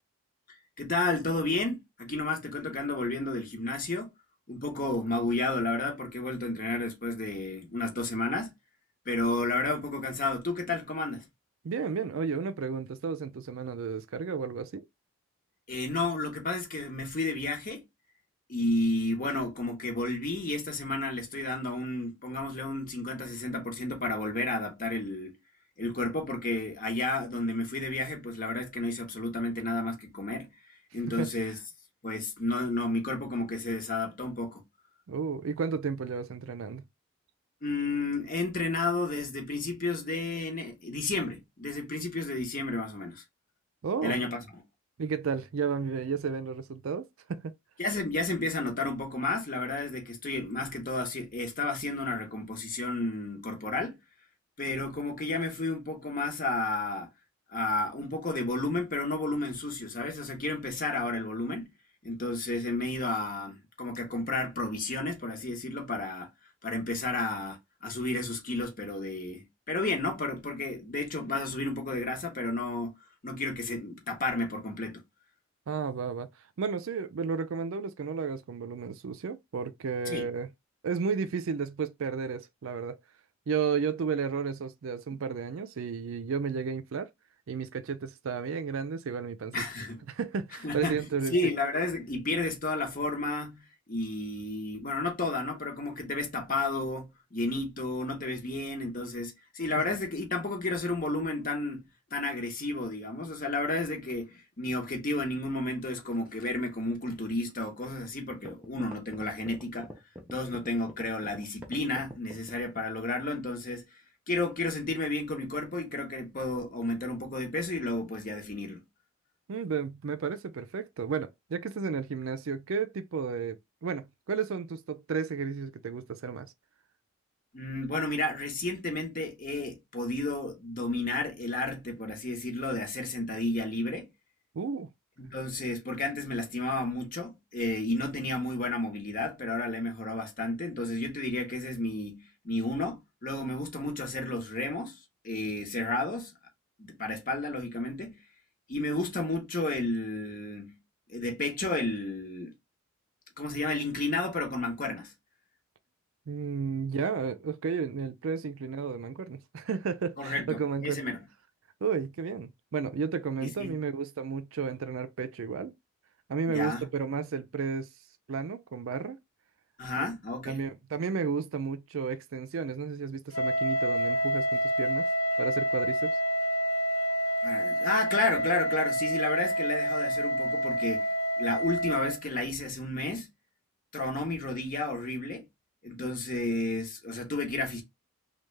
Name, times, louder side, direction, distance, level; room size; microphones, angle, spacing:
voice 1, 0.8-4.1 4.5-8.5 9.1-11.2 15.7-17.8 18.5-25.3 25.8-30.5 30.9-31.6 32.0-34.6 37.6-43.2 44.0-44.4 47.8-54.0 54.6-57.1 57.5-61.7 62.0-66.3 66.6-72.9 73.2-75.0 80.1-80.2 89.5-90.0 90.6-91.0 91.3-93.6 93.9-101.8 102.1-109.9 110.3-113.8 114.3-118.8 127.5-134.1 135.2-145.0 145.2-146.3 146.8-148.2 148.7-150.7 151.1-152.5 153.4-155.1 160.2-161.2 163.4-163.8 166.5-166.8 169.8-170.7 177.4-181.1 181.4-183.3 183.9-185.4 185.8-187.8, left 2 dB, 40° left, 0.9 m, -32 dB
voice 2, 11.6-14.8 31.1-31.3 35.1-36.8 43.8-44.3 45.0-47.5 75.7-76.3 76.6-80.5 80.8-83.0 83.5-87.1 87.5-89.6 90.1-91.5 119.5-126.5 134.5-134.9 156.3-161.1 161.8-165.7 166.3-167.9 168.3-169.2 170.0-170.1 170.4-175.1 175.4-176.2, right 6 dB, 70° right, 0.4 m, -33 dB
sound 1, 108.3-112.9, equal, 10° right, 0.5 m, -45 dB
Wind instrument woodwind instrument, 173.3-182.2, right 1 dB, 75° left, 0.7 m, -28 dB
3.3 x 2.3 x 3.2 m
head